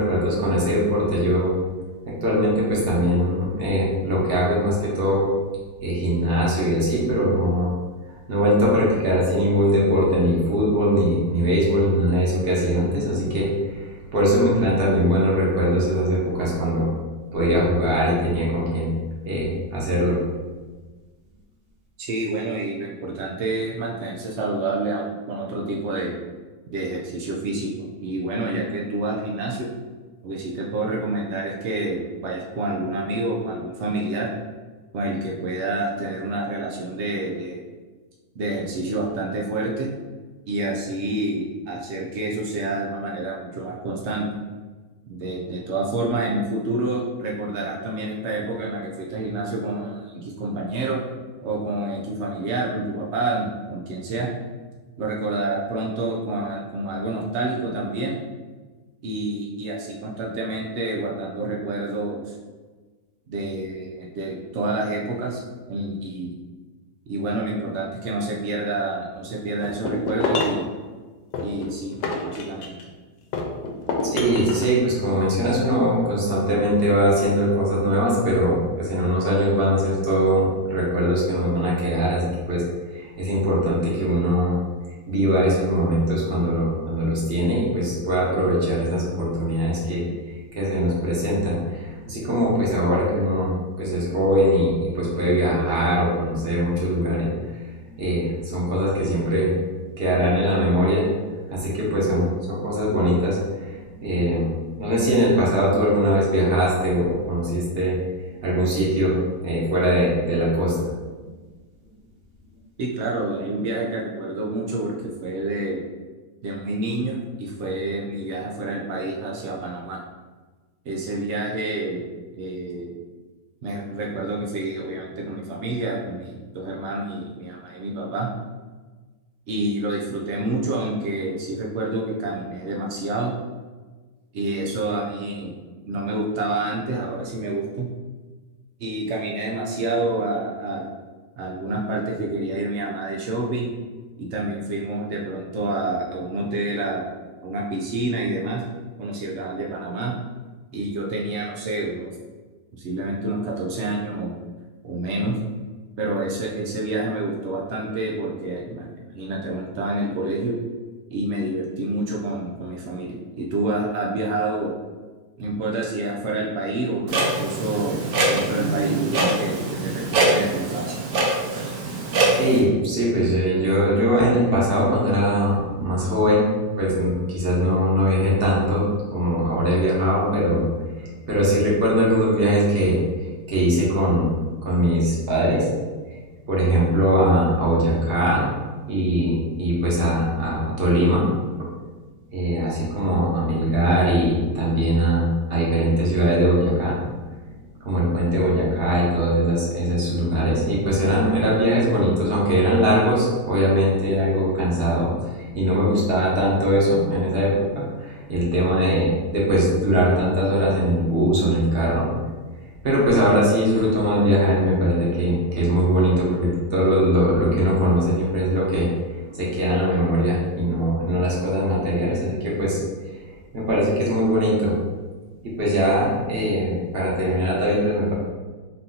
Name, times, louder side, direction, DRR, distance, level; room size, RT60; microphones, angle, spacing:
voice 1, 0.0-1.5 2.1-5.3 5.8-7.7 8.3-16.9 17.3-19.0 19.2-20.2 74.0-82.6 82.9-84.6 85.1-90.1 90.5-97.3 98.0-99.5 100.0-101.1 101.5-104.5 104.8-108.0 108.4-110.9 172.4-176.5 176.8-180.7 181.3-183.0 183.5-184.3 184.6-185.7 186.5-188.5 188.9-191.3 192.3-196.9 197.8-205.1 205.5-212.0 212.8-218.9 219.4-222.8 223.5-224.7 225.6-228.1, equal, 40° right, -5 dB, 1.1 m, -21 dB
voice 2, 22.0-26.1 26.7-27.7 28.0-29.7 30.2-34.3 34.9-37.6 38.3-39.9 40.5-44.3 45.1-51.0 51.4-54.3 55.0-58.2 59.0-62.3 63.3-65.4 65.7-66.3 67.1-70.7 71.4-72.8 112.8-114.9 115.2-115.8 116.4-120.0 120.8-122.0 122.4-122.9 123.6-128.3 129.5-133.3 134.3-135.5 135.9-137.9 138.8-140.9 141.4-143.7 144.2-147.1 147.4-148.6 149.0-150.1 150.7-152.1 152.7-154.3 154.8-155.3 156.0-160.5 161.1-164.7 165.4-168.0 168.3-171.0 190.0-190.1, right 2 dB, 80° right, -2 dB, 0.6 m, -28 dB
sound 1, 69.6-70.7 71.3-72.9 73.3-74.7, left 3 dB, 85° left, 1.3 m, -27 dB
Clock, 167.1-172.6, right 2 dB, 65° right, 1.1 m, -23 dB
4.0 x 2.7 x 3.8 m, 1.3 s
omnidirectional pair, 1.9 m